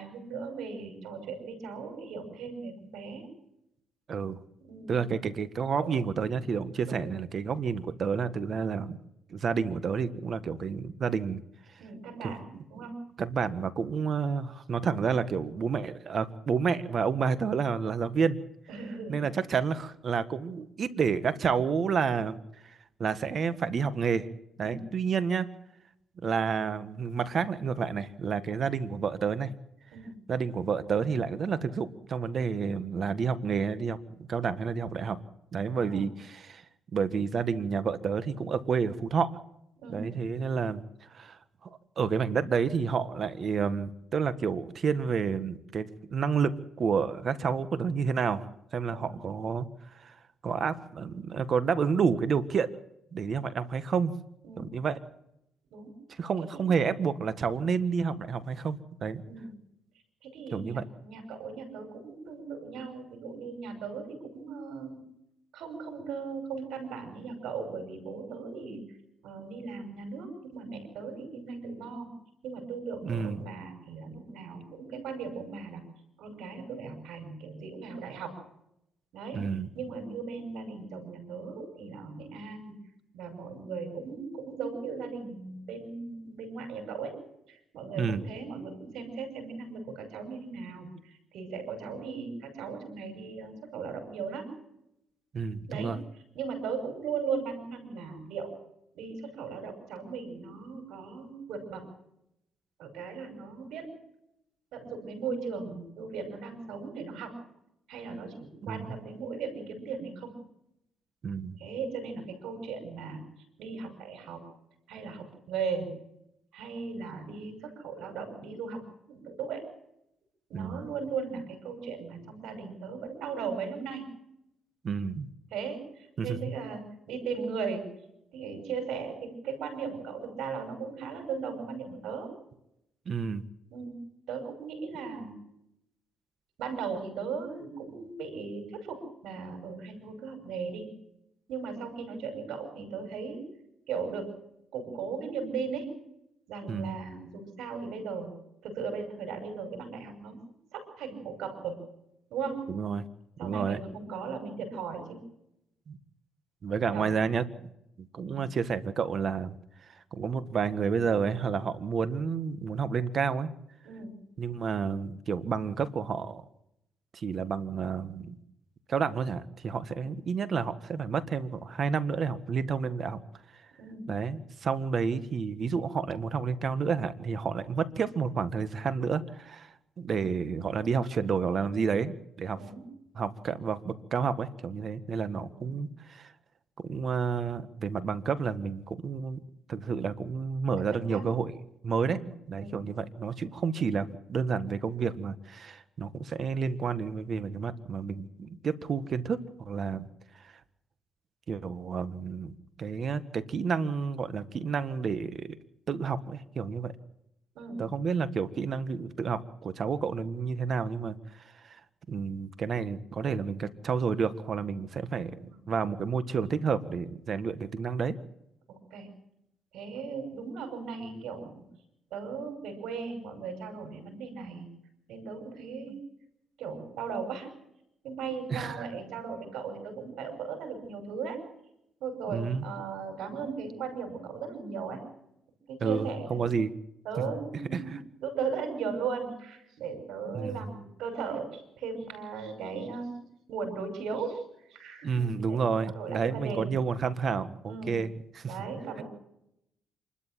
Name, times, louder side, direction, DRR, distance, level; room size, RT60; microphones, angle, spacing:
voice 1, 0.0-3.3 4.6-5.0 5.8-5.9 6.9-7.2 11.8-13.0 18.7-19.3 24.6-24.9 29.9-30.1 35.6-36.1 39.8-40.1 48.9-49.2 54.4-54.7 55.7-55.9 56.5-56.6 59.3-59.5 60.2-65.0 65.5-69.0 69.2-72.1 72.4-75.8 76.2-78.3 79.1-79.4 79.7-82.7 83.1-87.1 87.5-94.5 95.7-95.9 96.3-98.5 98.9-101.9 102.8-103.9 104.7-107.3 107.9-110.4 111.6-113.2 113.6-114.4 114.9-115.9 116.5-118.8 119.1-119.6 120.5-124.1 125.5-127.9 128.3-132.3 133.7-134.0 134.3-135.3 136.6-140.8 141.5-143.4 143.9-144.3 144.7-145.9 146.5-148.3 148.6-150.4 150.7-151.8 152.3-152.6 153.4-155.2 156.9-157.1 158.2-158.5 163.8-164.1 170.0-170.2 173.8-174.1 182.6-182.9 185.5-185.8 190.9-191.2 192.0-192.3 192.6-192.8 207.5-207.8 215.4-215.6 218.7-219.1 219.7-221.6 222.1-224.7 225.1-226.0 226.6-227.5 228.0-231.4 232.0-235.0 235.7-236.5 237.0-237.9 238.2-243.1 243.5-246.7 247.7-248.0 248.5-249.0, right 5 dB, 85° right, 4 dB, 5.7 m, -37 dB
voice 2, 4.1-4.4 4.9-9.0 9.3-11.4 12.2-12.3 13.2-18.4 19.1-22.4 22.6-24.3 24.6-25.5 26.2-29.5 30.3-35.2 35.5-36.6 36.9-39.4 39.9-49.7 49.9-50.1 50.4-52.7 53.1-54.1 54.6-55.0 56.1-59.2 60.5-60.8 73.0-73.4 79.3-79.7 88.0-88.2 95.3-96.0 108.6-108.9 111.2-111.6 120.5-120.8 124.8-125.3 126.2-126.5 133.0-133.5 146.7-147.0 152.7-153.1 153.4-153.8 155.9-156.0 156.6-157.4 158.0-159.6 159.9-163.5 164.4-166.4 167.1-168.4 168.9-173.2 174.1-182.6 183.2-186.3 186.8-189.4 189.7-191.5 191.8-192.2 192.5-200.1 200.4-200.5 201.5-202.5 202.8-205.6 205.9-206.9 207.8-211.2 211.6-211.8 212.1-218.2 225.9-226.0 228.5-228.8 232.3-232.6 235.8-236.7 237.7-238.0 240.3-240.7 245.0-248.1 248.3-248.5, right 6 dB, 50° right, 12 dB, 1.7 m, -30 dB
27.5 x 13.0 x 7.6 m, 0.80 s
cardioid pair, 90°, 0 cm